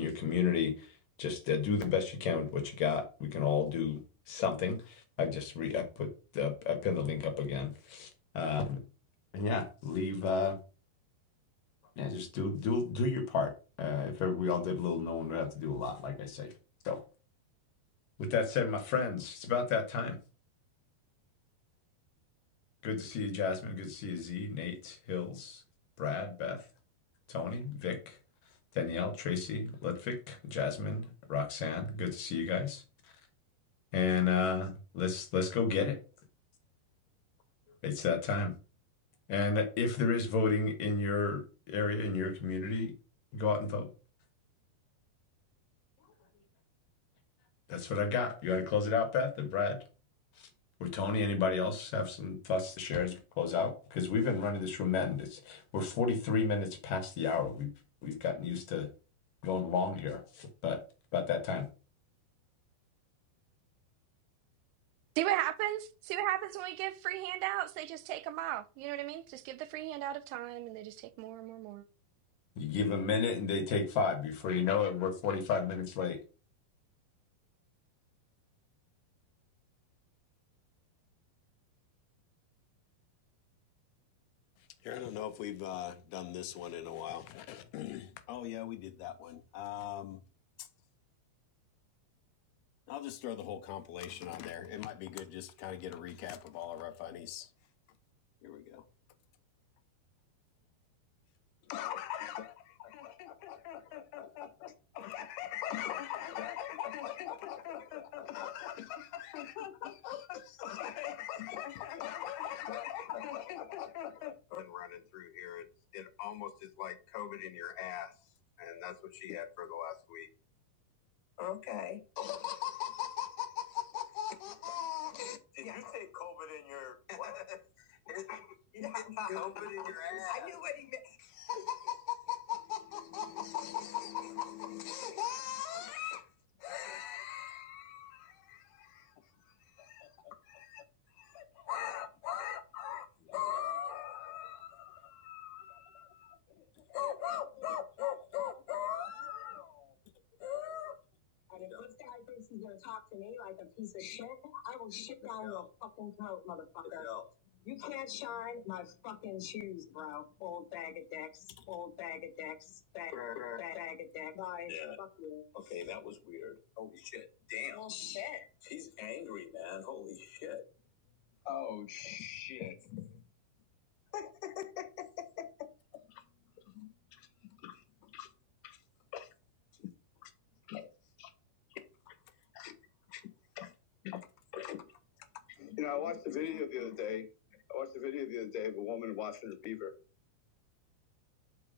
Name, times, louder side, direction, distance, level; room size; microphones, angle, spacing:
voice 1, 0.0-4.0 4.3-8.1 8.3-8.8 9.3-10.6 12.0-13.5 13.8-16.5 16.8-17.0 18.2-20.2 22.8-25.6 26.0-26.6 27.3-28.2 28.7-32.8 33.9-36.0 37.8-38.5 39.3-41.4 41.7-42.9 43.3-43.9 47.7-49.8 50.4-50.5 50.8-57.7 58.0-58.9 59.4-60.8 61.1-61.7 72.6-76.2, left 5 dB, 65° left, 2.7 m, -32 dB
voice 2, 65.2-71.8, right 14 dB, 85° right, 2.7 m, -36 dB
voice 3, 84.8-90.2 90.6-90.7 92.9-97.5 98.4-98.9 101.6-115.7 115.9-118.1 118.6-120.3 121.4-136.3 136.6-139.2 139.8-140.9 141.2-149.9 150.4-151.0 151.5-157.3 157.7-170.7 171.5-173.2 174.1-176.2 176.7-177.3 177.6-178.3 178.6-178.8 179.1-179.3 179.8-179.9 180.2-180.3 180.7-180.9 181.2-181.3 181.7-182.2 182.5-182.8 183.1-183.7 184.0-184.3 184.5-184.9 185.6-190.0, left 12 dB, 85° left, 2.6 m, -41 dB
5.8 x 5.6 x 5.0 m
omnidirectional pair, 4.6 m